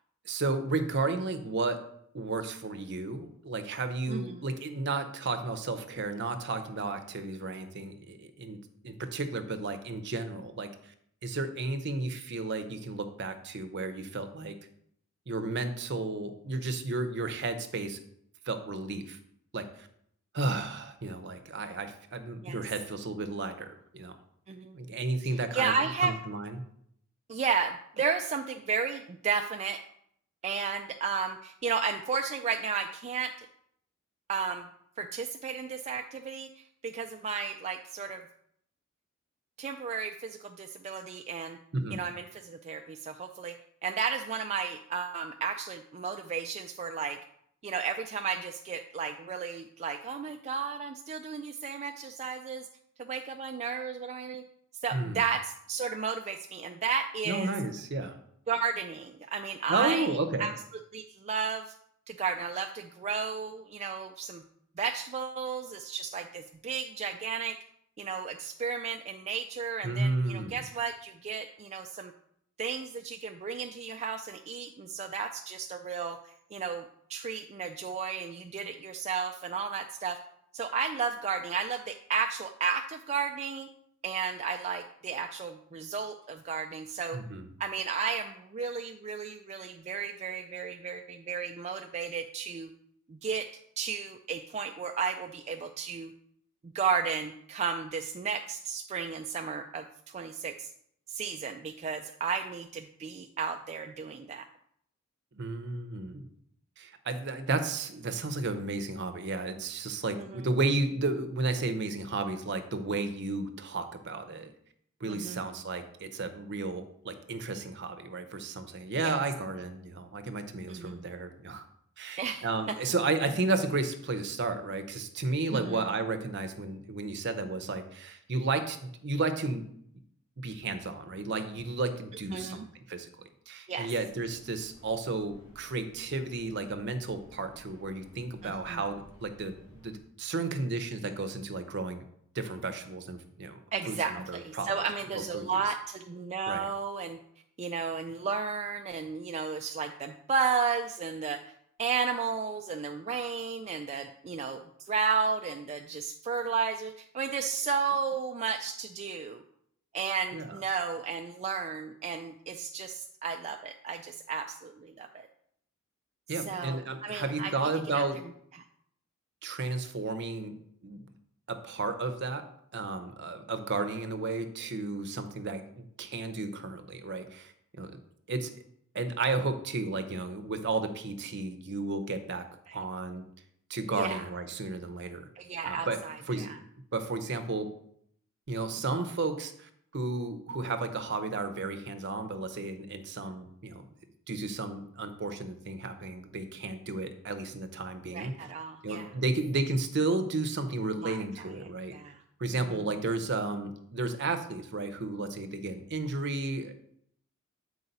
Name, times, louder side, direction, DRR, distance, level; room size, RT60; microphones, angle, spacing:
voice 1, 0.2-1.8 2.1-8.6 8.8-10.7 11.2-14.5 15.3-18.0 18.5-19.2 19.5-19.9 20.3-24.2 24.7-25.7 26.0-26.6 41.7-42.0 54.9-55.2 57.3-58.2 59.7-60.5 69.8-70.5 87.1-87.5 105.4-106.3 106.8-114.5 115.0-121.6 122.0-129.6 130.4-133.1 133.5-142.0 142.3-143.6 143.9-144.8 145.1-145.6 146.5-146.6 160.3-160.6 166.3-168.2 169.4-170.5 170.8-171.0 171.5-172.4 172.7-177.5 177.8-178.0 178.3-178.5 178.9-183.2 183.7-185.3 185.6-186.0 186.3-186.5 186.9-187.7 188.5-193.8 194.3-198.5 198.8-201.9 202.4-206.7, right 3 dB, 55° right, 8 dB, 0.7 m, -33 dB
voice 2, 4.1-4.4 22.4-22.6 24.5-24.7 25.5-26.2 27.3-29.8 30.4-33.3 34.3-34.7 35.0-38.2 39.6-41.6 41.9-43.6 43.8-47.2 47.6-52.6 53.0-54.4 54.8-57.5 58.5-60.1 60.4-60.5 60.9-61.7 62.1-64.4 64.8-67.6 68.0-72.1 72.6-76.8 77.1-80.2 80.5-83.7 84.0-87.2 87.6-92.7 93.1-93.5 93.8-96.1 96.6-100.7 101.1-104.5 110.2-110.5 115.1-115.5 119.0-119.1 120.7-121.0 122.2-122.5 125.5-125.9 132.3-132.6 133.7-133.9 138.4-138.8 143.7-147.2 147.6-151.5 151.8-159.4 159.9-165.3 166.5-167.6 167.9-168.0 182.7-182.8 183.9-184.2 185.4-186.6 198.1-199.1 201.0-201.5 201.9-202.2 202.7-203.0, right 6 dB, 35° right, 5 dB, 0.3 m, -33 dB
horses to the gate in mud, 133.9-140.0, equal, 25° left, 2.3 m, -57 dB
7.9 x 4.7 x 4.1 m, 0.69 s
head